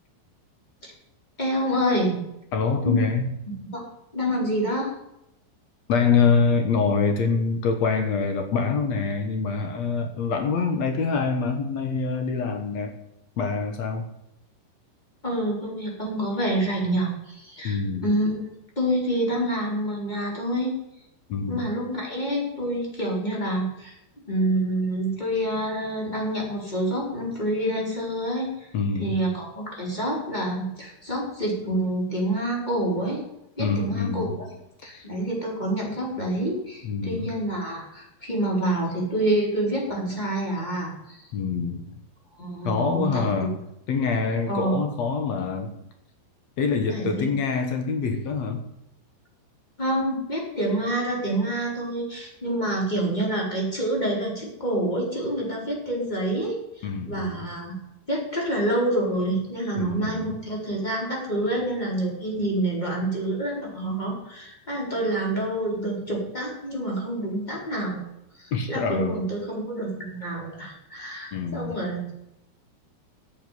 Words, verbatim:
Ê ông ơi, Alo, tôi nghe. đang đang làm gì đó? Đang ờ, ngồi trên cơ quan rồi đọc báo nè, nhưng mà ờ, rảnh quá, hôm nay thứ hai mà hôm nay ờ, đi làm nè. Bà sao? Ừ, công việc ông có vẻ rảnh nhở. Ừ, Ừ, tôi thì đang làm ở nhà thôi. ừ, Mà lúc nãy ấy, tôi kiểu như là ừm, tôi ờ, đang nhận một số job freelancer ấy. ừ, Thì có một cái job là job dịch ừ, tiếng Nga cổ ấy, ừ, viết tiếng ừ, Nga cổ ấy. Đấy thì tôi có nhận job đấy. ừ, Tuy nhiên là khi mà vào thì tôi tôi viết toàn sai à. ừ. Khó Ừm, quá tại ha. vì Tiếng Nga ờ, cổ khó mà. Ý là dịch tại từ vì tiếng Nga sang tiếng Việt đó hả? không biết tiếng Nga ra tiếng Nga thôi, nhưng mà kiểu như là cái chữ đấy là chữ cổ ấy, chữ người ta viết trên giấy ấy, Ừ, và viết rất là lâu rồi nên là ừ, nó mai một theo thời gian các thứ ấy, nên là nhiều khi nhìn để đoán chữ rất là khó. À, tôi làm đâu được chục tác nhưng mà không đúng tác nào, là cuối ừ, cùng tôi không có được phần nào cả. ừ. Xong rồi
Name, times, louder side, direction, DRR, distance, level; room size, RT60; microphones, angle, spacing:
voice 1, 1.4-2.2 2.8-3.0 3.7-3.8 4.1-4.9 15.2-18.5 18.8-20.7 21.5-24.0 24.3-28.7 29.0-33.2 33.6-34.4 34.8-41.3 42.4-43.6 44.5-44.8 46.9-47.3 49.8-57.8 58.1-68.0 68.3-72.0, right 1 dB, 10° left, -2 dB, 4.2 m, -27 dB
voice 2, 2.5-3.2 5.9-12.9 13.4-14.0 17.6-18.1 21.3-21.7 28.7-29.2 33.6-34.4 34.8-35.0 36.8-37.3 41.3-41.9 42.6-43.5 43.9-45.7 46.6-48.6 56.8-57.4 59.8-60.3 68.5-69.2 71.3-71.8, left 5 dB, 90° left, 5 dB, 1.5 m, -25 dB
10.5 x 8.8 x 9.3 m, 0.83 s
omnidirectional pair, 5.3 m